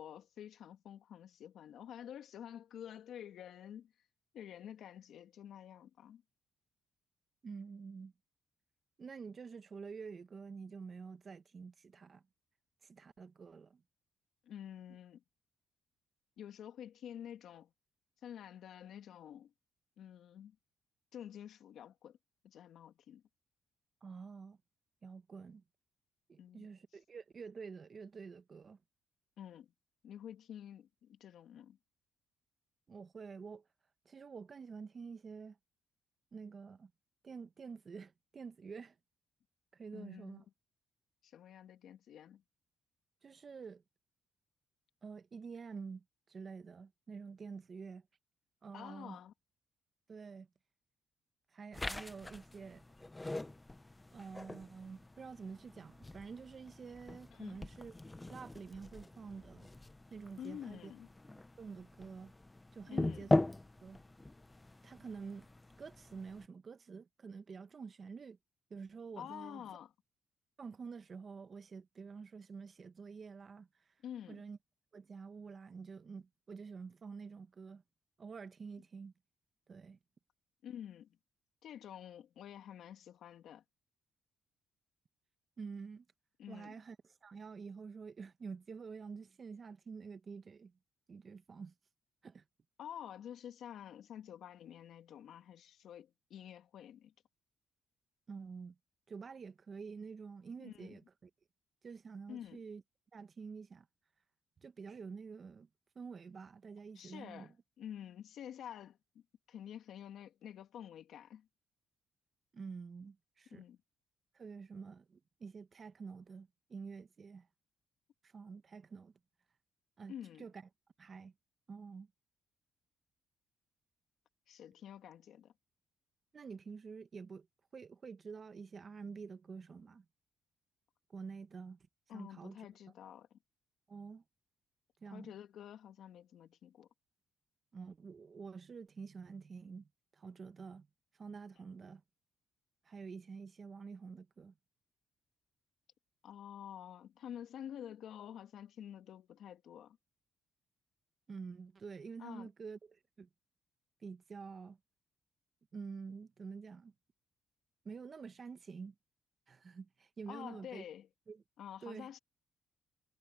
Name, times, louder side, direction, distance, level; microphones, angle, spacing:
voice 1, 0.0-3.9 4.3-6.2 14.5-15.2 16.4-17.7 18.2-19.5 20.0-20.6 21.1-22.2 22.4-23.2 26.4-26.7 29.4-29.7 30.0-31.8 39.9-40.4 41.2-42.4 48.7-49.3 57.3-57.6 60.4-61.1 62.9-63.4 69.2-69.9 74.0-74.4 80.6-81.1 81.6-83.6 86.4-86.7 92.8-97.1 100.6-100.9 102.3-102.6 106.9-109.2 109.5-111.5 113.5-113.8 120.1-120.4 124.5-125.5 132.1-133.4 135.1-136.9 146.2-150.0 152.2-152.5 160.3-161.1 161.6-162.2, left 10 dB, 75° left, 2.4 m, -49 dB
voice 2, 7.4-8.1 9.0-12.2 12.8-13.8 24.0-24.6 25.0-25.6 26.3-28.8 32.9-33.6 34.0-35.6 36.3-36.9 37.2-39.0 39.7-40.4 43.2-43.8 45.0-48.0 48.6-49.2 50.1-50.5 51.5-52.8 54.1-58.0 58.3-59.7 60.1-60.9 61.6-62.3 62.7-63.4 63.8-64.0 64.8-65.5 65.8-68.4 68.7-69.7 70.6-73.7 74.3-74.6 74.9-77.8 78.2-79.1 79.7-80.0 85.6-86.0 86.5-90.7 91.1-91.7 92.2-92.4 98.3-98.7 99.1-101.3 101.8-102.8 103.1-103.9 104.6-105.7 105.9-107.5 112.5-113.6 114.3-117.5 118.2-119.1 120.0-120.7 121.0-121.3 121.7-122.1 126.3-127.5 127.7-130.0 131.1-131.8 132.1-132.7 133.9-134.2 135.0-135.3 137.7-140.9 141.2-142.0 142.8-144.5 151.3-153.3 154.0-154.8 155.7-156.9 157.8-158.9 159.5-160.8 161.3-161.4 161.8-162.1, right 5 dB, 40° right, 1.3 m, -48 dB
sound 1, 51.7-66.5, left 2 dB, 15° left, 1.0 m, -41 dB
cardioid pair, 90°, 0 cm